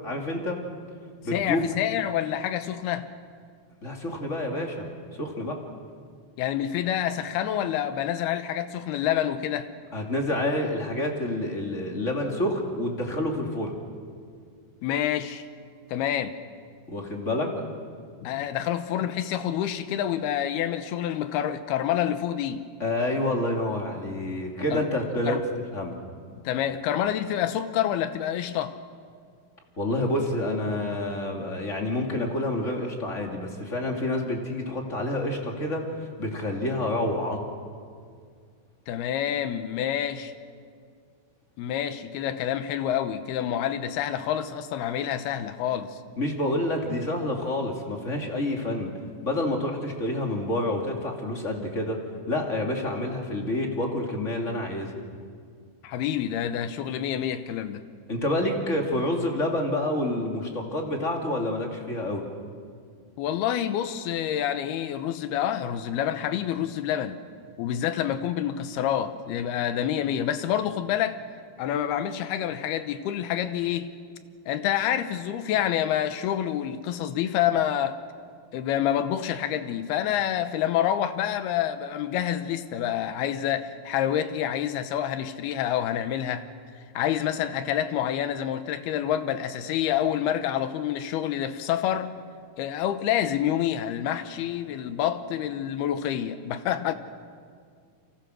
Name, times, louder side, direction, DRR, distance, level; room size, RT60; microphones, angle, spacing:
voice 1, 0.0-0.6 1.2-1.6 3.8-5.6 9.9-13.7 16.9-17.5 22.8-25.4 25.7-26.0 29.8-35.8 36.2-37.4 46.2-48.9 49.2-52.0 52.3-55.0 58.1-62.2, left 1 dB, 25° left, 1 dB, 2.1 m, -28 dB
voice 2, 1.3-3.1 6.4-9.7 14.8-15.4 15.9-16.3 18.2-22.6 24.7-24.9 25.2-25.4 26.4-28.7 38.9-40.3 41.6-46.0 55.8-57.8 63.2-67.2 67.6-71.2 71.6-73.9 74.5-78.0 78.5-86.4 86.9-92.2 92.6-96.9, left 10 dB, 80° left, 11 dB, 2.9 m, -27 dB
29.5 x 25.5 x 6.4 m, 2.1 s
omnidirectional pair, 4.6 m